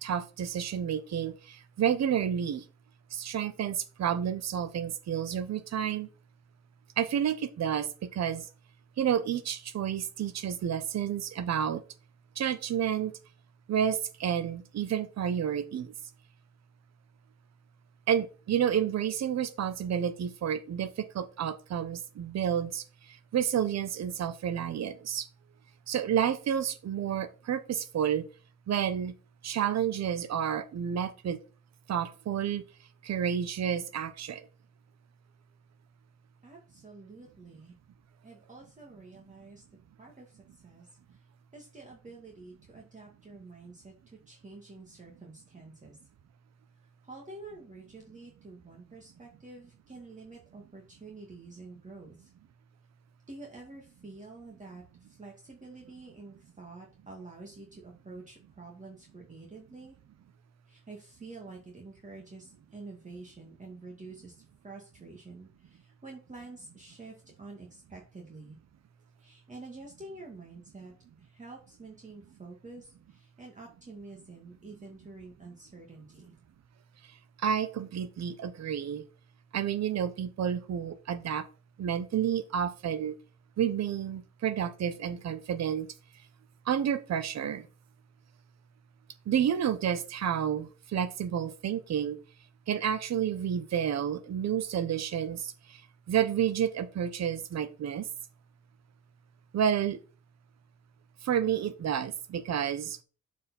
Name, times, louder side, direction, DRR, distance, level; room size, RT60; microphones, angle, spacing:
voice 1, 0.0-2.6 3.1-6.1 7.0-8.5 9.0-11.8 12.4-13.1 13.7-15.9 18.1-25.3 25.9-28.3 28.7-29.1 29.4-31.4 31.9-32.7 33.0-34.5 77.4-79.0 79.5-81.5 81.8-83.2 83.6-85.9 86.7-87.7 89.3-92.2 92.7-95.8 96.1-98.1 99.5-100.0 101.2-103.0, right 9 dB, 60° right, 12 dB, 1.0 m, -30 dB
voice 2, 36.4-37.8 38.2-39.6 40.0-41.3 41.5-46.0 46.8-52.3 53.3-60.0 60.7-68.6 69.2-76.3, right 3 dB, 25° right, -1 dB, 2.2 m, -48 dB
7.2 x 4.8 x 4.2 m, 0.35 s
cardioid pair, 90°, 30 cm